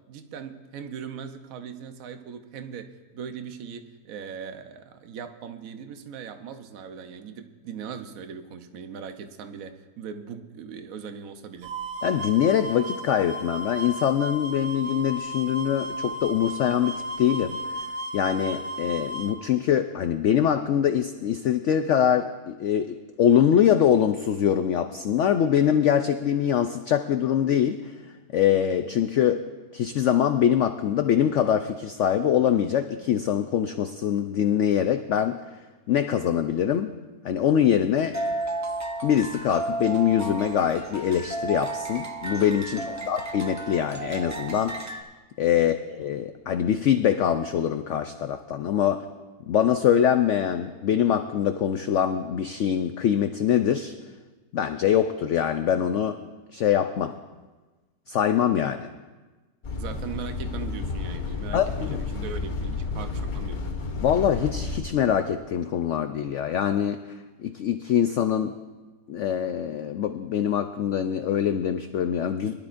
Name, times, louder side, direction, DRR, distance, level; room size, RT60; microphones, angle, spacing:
voice 1, 0.1-11.7 42.6-43.1 45.5-45.7 59.8-63.6, right 7 dB, 60° right, 8 dB, 1.1 m, -39 dB
sound 1, 11.6-19.3, equal, 85° right, 2.0 m, -34 dB
voice 2, 12.0-17.6 18.1-27.8 28.3-29.5 29.7-35.4 35.9-36.9 37.2-38.2 39.0-44.8 45.4-49.1 49.5-53.9 54.5-56.2 56.5-57.1 58.1-58.9 61.5-62.0 64.0-67.0 67.4-68.5 69.1-72.5, left 9 dB, 80° left, 8 dB, 0.6 m, -23 dB
sound 2, 38.1-45.0, right 2 dB, 25° right, 0.4 m, -33 dB
sound 3, 59.6-64.8, left 4 dB, 40° left, 0.8 m, -31 dB
23.0 x 12.0 x 2.6 m, 1.3 s
omnidirectional pair, 1.8 m